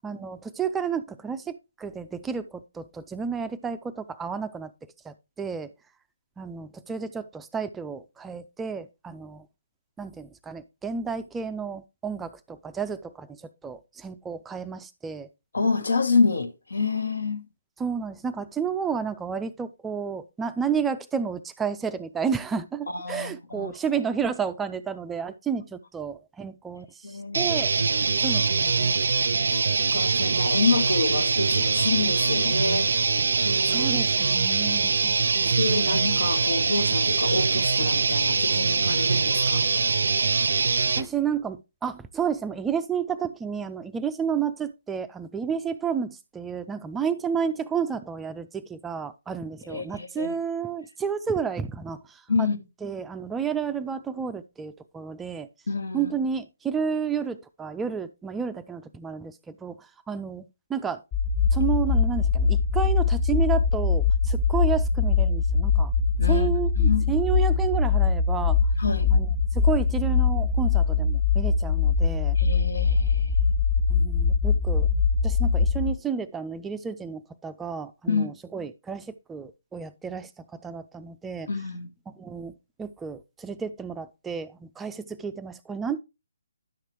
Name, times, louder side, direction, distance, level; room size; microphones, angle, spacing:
voice 1, 0.0-4.7 5.1-5.7 6.4-9.4 10.0-13.3 13.6-15.3 17.8-27.7 28.2-28.9 33.7-35.5 40.2-40.4 41.0-52.5 52.8-55.5 55.9-59.7 60.1-60.4 60.7-61.0 61.5-65.9 66.2-68.6 69.1-69.3 69.5-72.4 73.9-74.9 75.2-80.3 80.6-81.5 82.1-82.5 82.8-86.0, right 6 dB, 10° right, 0.3 m, -31 dB
voice 2, 15.5-17.4 22.9-23.7 27.0-27.5 29.5-29.6 29.9-33.0 33.4-33.9 35.4-39.6 49.7-50.3 52.3-52.6 55.7-56.1 66.2-67.1 68.8-69.1 72.4-73.3 78.1-78.3 81.5-81.9, left 4 dB, 85° left, 1.4 m, -27 dB
sound 1, 27.3-41.0, right 4 dB, 70° right, 0.5 m, -23 dB
sound 2, 61.1-75.9, left 5 dB, 25° left, 0.8 m, -22 dB
10.5 x 6.6 x 3.0 m
hypercardioid pair, 155°, 0 cm